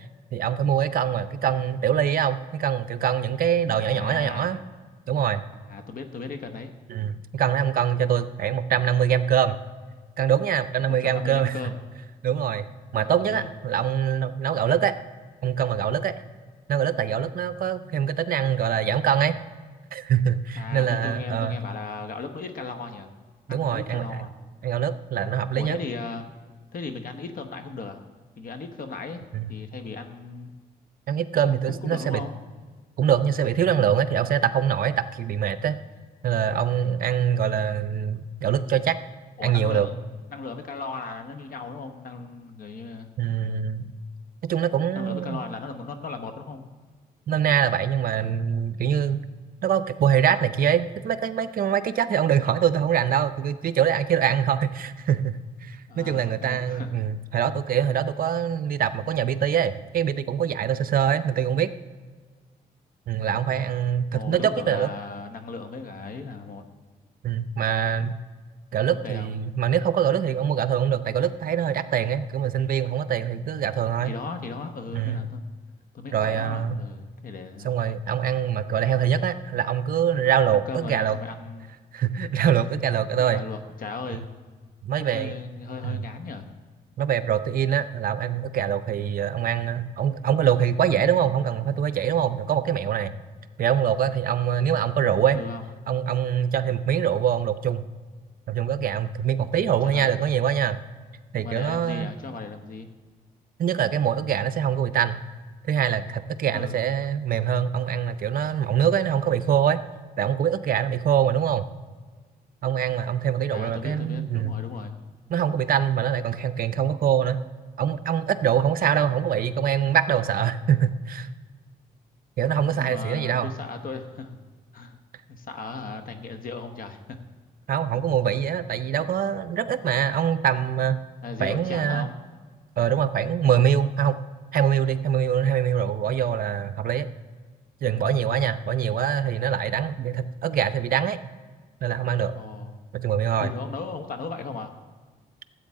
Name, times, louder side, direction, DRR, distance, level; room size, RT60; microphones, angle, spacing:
voice 1, 0.3-4.6 5.1-5.4 6.9-9.6 10.2-11.6 12.2-12.7 12.9-14.9 15.4-16.1 16.7-19.4 19.9-21.6 23.5-24.3 24.6-25.8 29.3-29.5 31.1-32.2 33.0-35.8 36.2-39.0 39.4-39.9 43.2-43.9 44.4-45.4 47.3-49.3 49.6-61.7 63.1-64.9 67.2-68.2 68.7-74.1 74.9-75.2 76.1-76.8 77.6-81.2 81.9-83.4 84.9-85.3 85.8-86.0 87.0-93.1 93.6-95.4 95.9-97.8 98.5-100.8 101.3-102.1 103.6-105.2 105.6-109.8 110.2-111.6 112.6-114.6 115.3-117.4 117.8-121.3 122.4-123.5 127.7-131.0 131.4-132.1 132.8-134.2 134.5-137.1 137.8-141.2 141.8-142.3 142.9-143.5, right 9 dB, 60° right, 13 dB, 0.5 m, -24 dB
voice 2, 3.9-4.5 5.3-5.4 5.7-6.7 10.9-11.8 12.9-13.5 20.5-23.1 23.5-24.3 25.5-26.3 26.7-28.0 28.4-29.2 29.5-30.5 31.4-32.3 39.4-40.0 40.3-43.1 44.9-46.6 55.9-57.0 64.1-66.6 68.9-69.3 74.0-75.5 75.9-77.8 80.5-81.7 83.2-84.3 85.0-86.5 95.3-95.6 99.8-100.1 101.4-102.9 106.5-106.8 113.5-115.0 122.7-124.4 124.7-125.0 125.3-127.2 131.2-132.2 142.3-142.8 143.4-144.7, left 4 dB, 60° left, 7 dB, 1.1 m, -36 dB
12.5 x 8.4 x 3.6 m, 1.4 s
cardioid pair, 80°, 16 cm